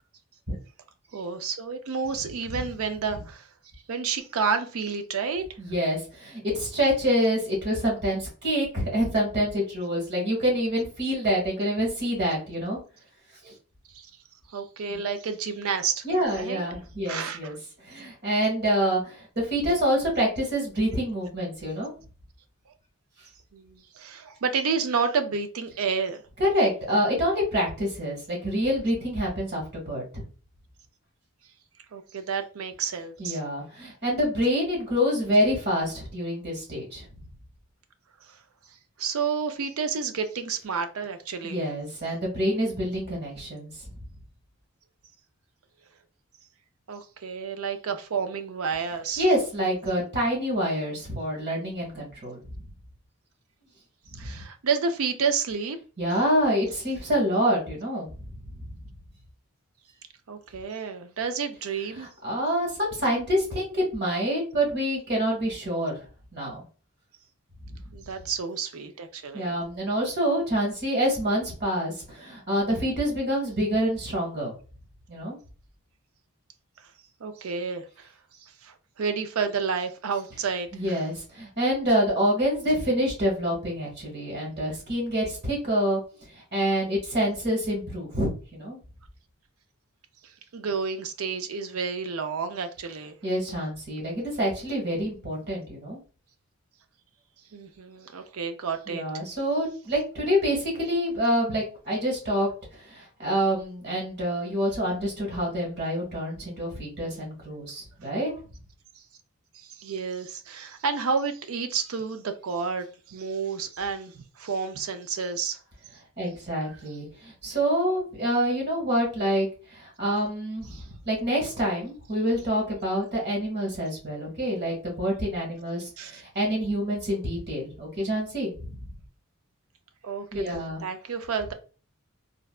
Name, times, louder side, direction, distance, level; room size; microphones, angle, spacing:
voice 1, 1.1-3.5 3.9-5.4 13.9-14.1 14.5-16.0 16.3-16.6 17.1-17.6 23.5-26.2 31.9-33.4 39.0-41.6 46.9-49.2 54.2-55.8 60.3-62.1 67.9-69.5 77.2-78.1 78.4-81.0 90.2-93.2 97.5-99.0 109.0-109.1 109.5-115.6 116.7-117.0 120.7-120.9 126.0-126.2 130.0-131.5, right 5 dB, 70° right, 0.5 m, -30 dB
voice 2, 5.6-12.8 14.9-15.0 16.0-17.5 17.9-21.9 26.4-30.2 33.2-37.0 41.4-43.7 49.2-52.4 54.2-54.3 56.0-58.1 62.0-66.0 66.3-66.6 69.3-74.5 75.1-75.4 80.7-86.0 86.5-88.8 93.2-96.0 98.9-102.5 102.9-108.3 116.2-119.5 119.7-120.8 121.0-128.7 130.3-130.8, equal, 50° right, 1.6 m, -27 dB
3.8 x 2.2 x 2.3 m
head